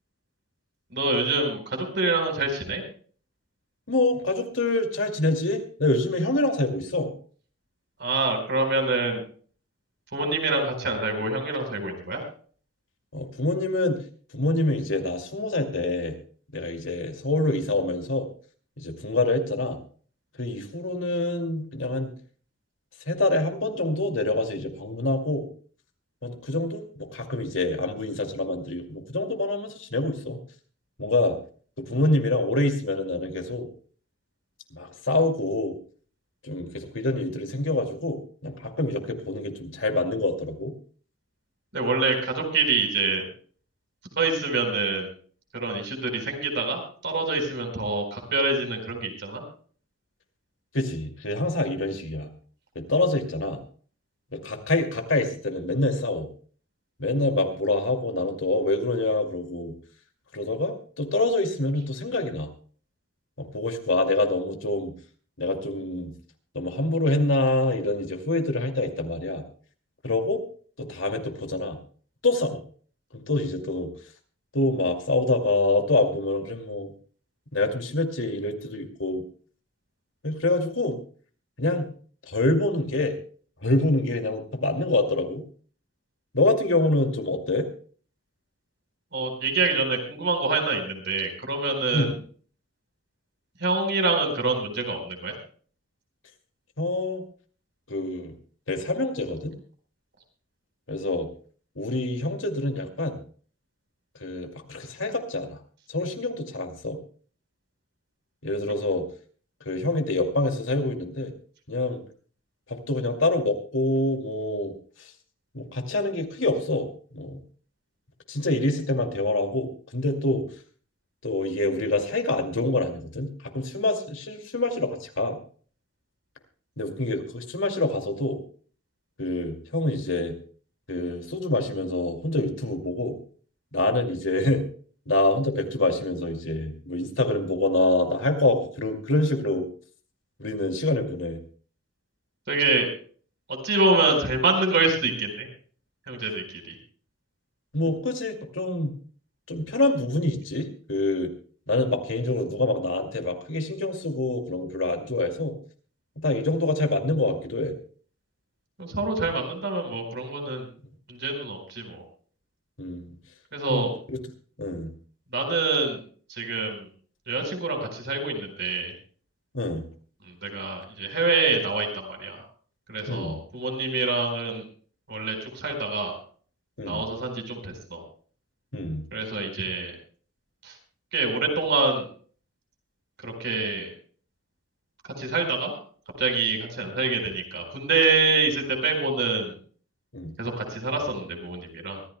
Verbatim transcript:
너 요즘 가족들이랑은 잘 지내? 뭐, 가족들 잘 지내지? 나 요즘에 형이랑 살고 있어. 아, 그러면은 부모님이랑 같이 안 살고 형이랑 살고 있는 거야? 어, 부모님은, 부모님은 이제 나 스무 살 때 내가 이제 서울로 이사 오면서 이제 분가를 했잖아. 그 이후로는 그냥 한 세 달에 한 번 정도 내려가서 이제 방문하고, 뭐 그 정도? 뭐 가끔 이제 안부 인사 전화만 드리고, 뭐 그 정도만 하면서 지내고 있어. 뭔가 그 부모님이랑 오래 있으면은 나는 계속 막 싸우고 좀 계속 이런 일들이 생겨가지고 그냥 가끔 이렇게 보는 게 좀 잘 맞는 것 같더라고. 근데 원래 가족끼리 이제 붙어 있으면은 그런 이슈들이 생기다가 떨어져 있으면 더 각별해지는 그런 게 있잖아? 그지? 그 항상 이런 식이야. 그 떨어져 있잖아. 가까이 가까이 있을 때는 맨날 싸워. 맨날 막 뭐라 하고 나는 또 왜 그러냐 그러고 그러다가 또 떨어져 있으면은 또 생각이 나. 막 보고 싶고 아 내가 너무 좀 내가 좀 너무 함부로 했나 이런 이제 후회들을 할 때가 있단 말이야. 그러고 또 다음에 또 보잖아. 또 싸워. 그럼 또 이제 또 또 막 싸우다가 또 안 보면 그래 뭐 내가 좀 심했지 이럴 때도 있고 네, 그래가지고 그냥 덜 보는 게 덜 보는 게 그냥 더 맞는 것 같더라고. 너 같은 경우는 좀 어때? 어, 얘기하기 전에 궁금한 거 하나 있는데, 그러면은 응. 형이랑은 그런 문제가 없는 거야? 형, 그, 내 삼형제거든? 그래서 우리 형제들은 약간 그 막 그렇게 살갑지 않아. 서로 신경도 잘 안 써. 예를 들어서 그 형이 내 옆방에서 살고 있는데 그냥 밥도 그냥 따로 먹고 뭐, 뭐 같이 하는 게 크게 없어. 뭐 진짜 일 있을 때만 대화를 하고 근데 또 또 이게 우리가 사이가 안 좋은 건 아니거든. 가끔 술 마시 술 마시러 같이 가. 근데 웃긴 게술 마시러 가서도 그 형은 이제 그 소주 마시면서 혼자 유튜브 보고 나는 이제 나 혼자 맥주 마시면서 이제 뭐 인스타그램 보거나 나 할 거 하고 그런 그런 식으로 우리는 시간을 보내. 되게 어찌 보면 잘 맞는 거일 수도 있겠네. 형제들끼리. 뭐 그치 좀 좀 편한 부분이 있지. 그 나는 막 개인적으로 누가 막 나한테 막 크게 신경 쓰고 그런 거 별로 안 좋아해서 딱 이 정도가 잘 맞는 것 같기도 해. 서로 잘 맞는다면 뭐 그런 거는 문제는 없지 뭐. 음, 그래서 뭐, 그리고 또- 음, 나는 지금 여자친구랑 같이 살고 있는데, 음, 음, 내가 이제 해외에 나와 있단 말이야. 그래서 음, 부모님이랑은 원래 쭉 살다가 음, 나와서 산지 좀 됐어. 음, 그래서 이제 꽤 오랫동안 그렇게 같이 살다가 갑자기 같이 안 살게 되니까 군대에 있을 때 빼고는 음, 계속 같이 살았었는데 부모님이랑.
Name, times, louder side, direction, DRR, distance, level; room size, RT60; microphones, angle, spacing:
voice 1, 0.9-2.8 8.0-9.2 10.1-12.2 41.7-43.2 44.2-45.1 45.5-49.4 89.1-92.1 93.6-95.4 142.5-142.9 143.5-145.5 146.1-146.7 158.8-160.7 161.1-162.0 163.5-163.9 165.3-166.0 166.3-166.9 167.3-168.9 170.4-172.4 172.9-174.6 175.1-176.1 176.8-178.0 179.1-179.9 180.6-180.7 181.1-182.0 183.2-183.9 185.2-185.7 186.2-189.5 190.4-192.0, right 3 dB, 60° right, 3 dB, 4.4 m, -26 dB
voice 2, 3.9-7.1 13.1-14.0 14.3-16.2 16.5-18.3 18.8-19.8 20.4-22.1 23.1-25.5 26.2-30.4 31.0-31.4 31.9-33.7 34.7-35.7 36.4-40.7 50.7-52.3 52.7-53.6 54.3-56.3 57.0-59.7 60.3-62.5 63.4-64.9 65.4-66.1 66.5-69.4 70.0-70.4 70.8-71.8 72.2-72.6 73.1-73.9 74.5-76.9 77.5-79.2 80.2-81.0 81.6-81.9 82.3-83.2 83.6-85.4 86.3-87.7 91.9-92.1 96.8-97.2 97.9-98.3 98.7-99.5 100.9-101.3 101.8-103.2 104.2-105.6 105.9-107.0 108.4-109.0 109.7-111.3 111.7-112.0 112.7-114.7 115.0-115.1 115.5-116.9 117.1-117.4 118.3-120.4 121.2-125.4 126.8-128.4 129.2-130.3 130.9-133.2 133.7-134.6 135.1-139.7 140.4-141.4 147.7-148.9 149.5-151.3 151.7-155.5 156.2-157.7 162.8-163.1 163.7-164.2 164.6-164.9 169.5-169.9 173.1-173.4 176.8-177.0 178.7-179.0 190.1-190.3, left 2 dB, 70° left, 4 dB, 2.4 m, -26 dB
24.5 x 14.5 x 2.2 m, 0.44 s
head